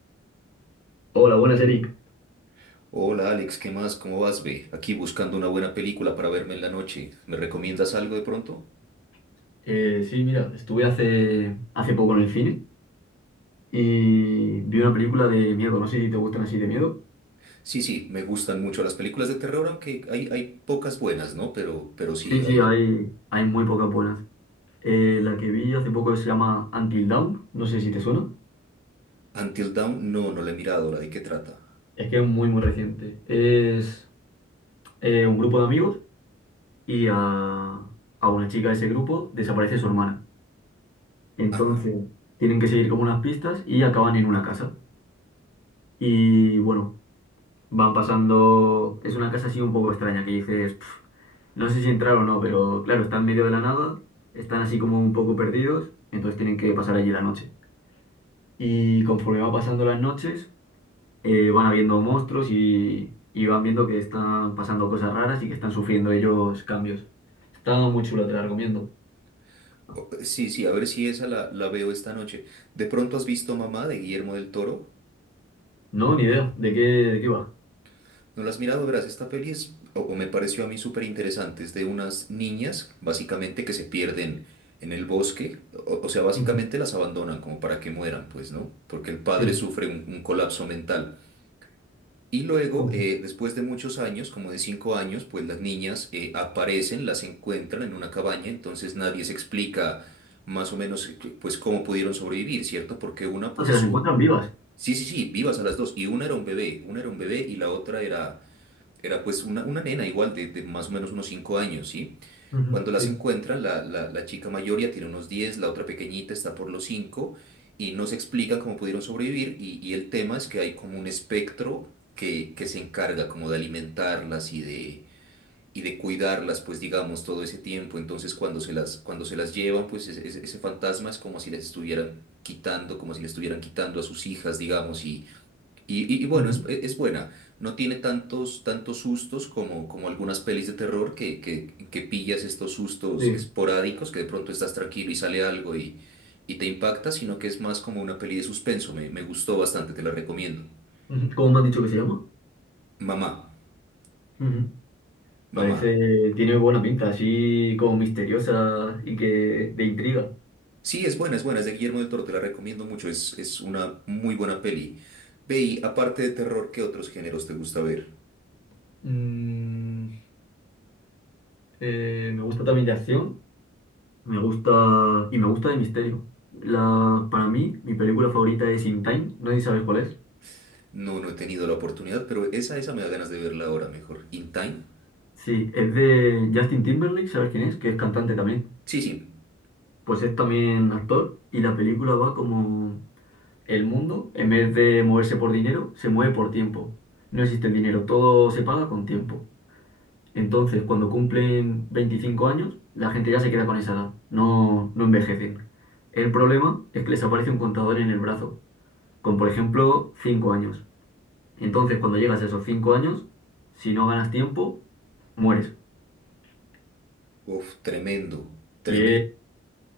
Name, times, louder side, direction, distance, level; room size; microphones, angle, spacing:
voice 1, 1.1-1.9 9.7-12.6 13.7-17.0 22.3-24.2 24.8-28.3 32.0-34.0 35.0-36.0 36.9-37.9 38.2-40.2 41.4-42.1 42.4-44.7 46.0-46.9 47.7-51.0 51.6-54.0 54.3-55.9 56.1-57.5 58.6-60.4 61.2-63.1 63.3-67.0 67.7-68.9 75.9-77.4 86.4-86.6 89.4-89.5 92.8-92.9 103.6-104.5 112.5-113.1 136.3-136.5 143.2-143.4 151.1-152.2 154.4-154.7 155.6-160.3 169.0-170.1 171.8-173.3 174.3-176.2 176.6-180.1 185.4-188.7 190.1-193.0 193.7-196.9 197.3-199.4 200.3-205.6 206.1-208.5 209.2-210.8 211.6-213.2 213.8-214.7 215.4-215.7 218.9-219.2, left 1 dB, 85° left, 0.7 m, -22 dB
voice 2, 2.6-8.6 17.4-22.6 29.3-31.6 41.5-41.8 69.9-74.8 78.1-84.4 84.8-91.2 92.3-100.2 100.5-103.9 104.8-108.4 109.0-117.5 117.8-121.9 122.2-125.3 125.7-132.2 132.4-135.4 135.9-150.7 153.0-153.5 155.5-155.9 160.8-168.1 180.5-184.9 188.9-189.4 217.5-218.5 218.8-219.2, right 3 dB, 50° right, 0.3 m, -29 dB
2.3 x 2.2 x 2.5 m
head